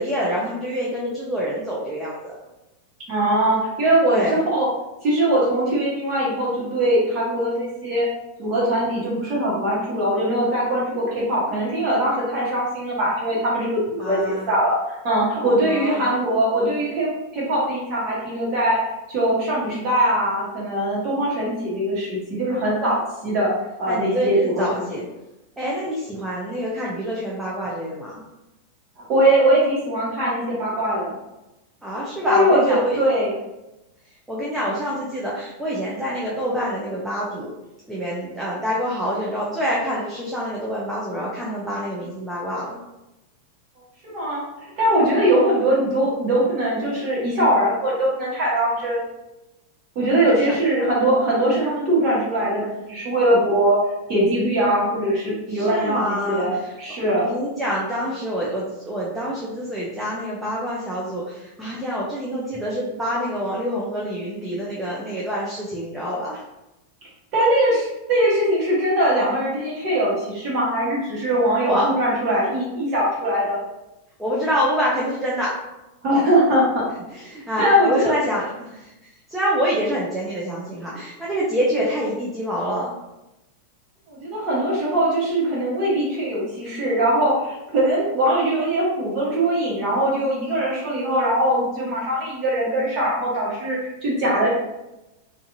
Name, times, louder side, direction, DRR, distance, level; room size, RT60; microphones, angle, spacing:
voice 1, 0.0-2.3 4.0-4.3 14.0-14.5 15.4-16.1 23.9-25.1 25.6-28.2 31.8-33.0 34.3-37.5 37.9-42.8 50.3-50.6 55.5-56.7 57.2-66.4 71.6-71.9 74.2-75.5 77.1-82.9, equal, 5° right, -6 dB, 0.4 m, -26 dB
voice 2, 3.1-4.7 5.0-8.1 8.4-18.8 19.1-23.5 23.8-24.8 29.0-31.2 32.2-33.3 44.0-49.0 49.9-53.8 54.1-57.3 67.3-73.6 76.0-76.9 77.6-78.1 84.1-94.5, right 1 dB, 35° right, -7 dB, 1.0 m, -21 dB
2.8 x 2.4 x 2.5 m, 0.96 s
supercardioid pair, 160°, 0 cm